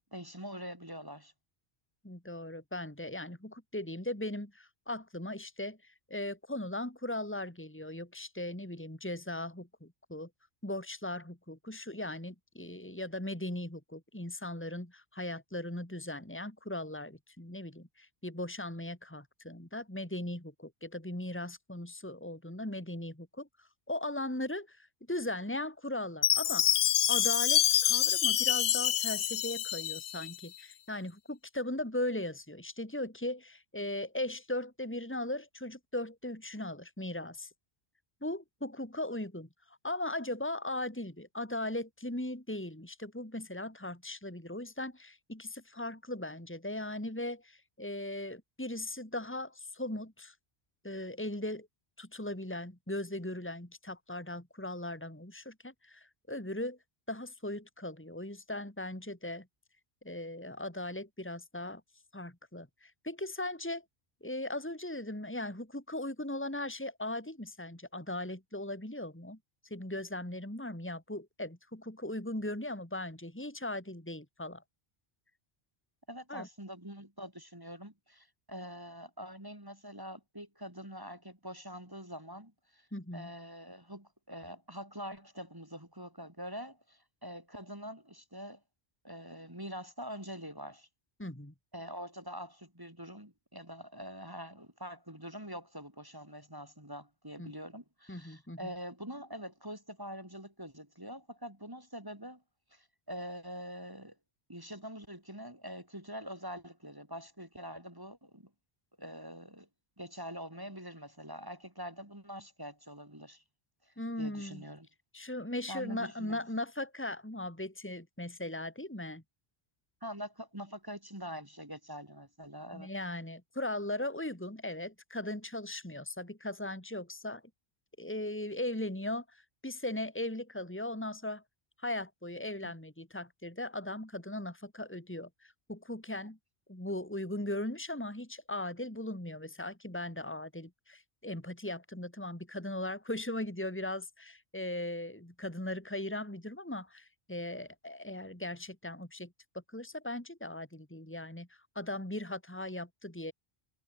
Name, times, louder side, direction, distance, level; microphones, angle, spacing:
voice 1, 0.1-1.3 76.1-82.9 83.1-88.6 89.0-90.9 91.7-102.4 102.7-104.2 104.5-108.5 109.0-109.7 110.0-113.4 113.8-114.9 115.7-116.4 120.0-122.9 132.6-132.7, equal, 20° right, 4.0 m, -45 dB
voice 2, 2.0-10.3 10.6-26.8 27.1-37.5 38.2-50.3 50.8-51.7 52.0-56.8 57.1-59.5 60.0-61.8 62.1-63.8 64.2-69.4 69.7-74.6 76.3-76.5 82.9-83.3 91.2-91.5 97.4-97.5 98.1-98.7 114.0-114.6 115.1-119.2 122.7-127.4 128.0-131.4 131.8-136.4 136.7-149.3 149.7-151.5 151.7-153.3, left 1 dB, 10° left, 3.2 m, -38 dB
Chime, 26.2-30.4, left 11 dB, 65° left, 0.8 m, -27 dB
omnidirectional pair, 1.1 m